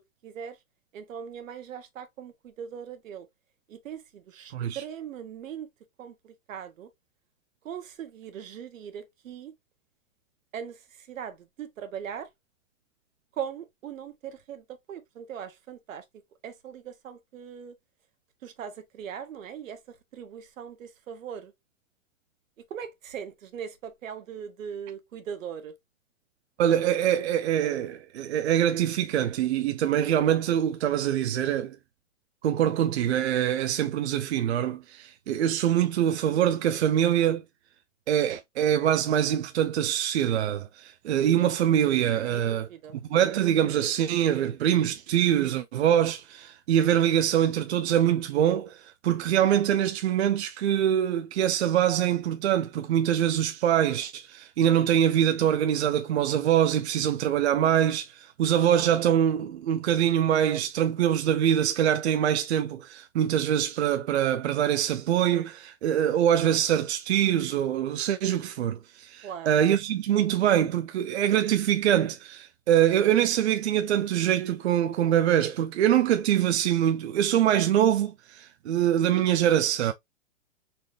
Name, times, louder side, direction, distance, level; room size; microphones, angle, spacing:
voice 1, 0.2-0.6 0.9-3.3 3.7-5.7 6.0-6.9 7.6-9.5 10.5-12.3 13.3-16.0 16.4-17.7 18.4-21.5 22.7-25.7 42.3-42.9 69.2-69.5, right 8 dB, 75° right, 1.1 m, -40 dB
voice 2, 4.5-4.8 26.6-31.8 32.4-37.4 38.1-42.7 43.1-79.9, right 10 dB, 55° right, 0.5 m, -24 dB
4.1 x 2.5 x 3.2 m
hypercardioid pair, 170°, 40 cm